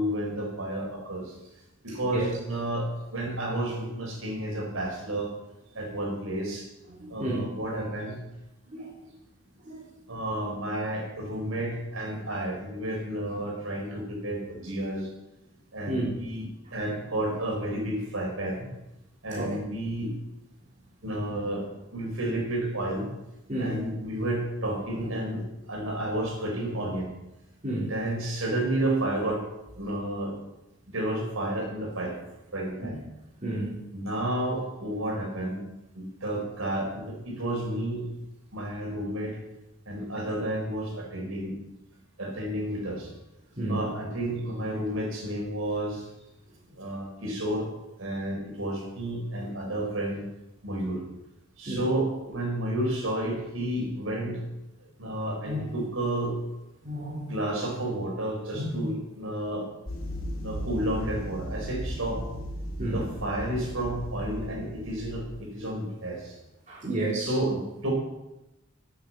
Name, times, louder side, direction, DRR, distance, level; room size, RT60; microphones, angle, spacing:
voice 1, 0.0-1.4 1.8-5.3 5.7-6.7 7.1-8.2 10.1-15.1 15.7-18.7 19.2-20.1 21.0-21.7 21.9-23.1 23.6-27.1 27.9-29.4 29.8-30.3 30.9-32.1 32.5-33.0 33.9-35.6 35.9-38.0 38.5-39.4 39.9-41.5 42.2-43.1 43.7-46.1 46.7-47.7 48.0-50.2 50.6-51.0 51.6-54.4 55.0-56.3 57.3-59.6 60.4-62.2 62.8-66.4 67.2-67.9, right 1 dB, 85° right, -1 dB, 4.5 m, -31 dB
voice 2, 6.9-7.4 8.7-8.9 9.6-9.8 15.9-16.1 19.4-19.5 23.5-23.8 27.6-27.9 33.4-33.7 43.6-43.8 51.7-51.8 55.4-55.6 56.8-57.3 58.5-58.9 62.8-63.0 66.7-67.3, right 1 dB, 35° right, -6 dB, 3.6 m, -31 dB
sound 1, 59.9-65.2, equal, 75° left, 2.8 m, -36 dB
9.8 x 8.8 x 7.5 m, 0.95 s
head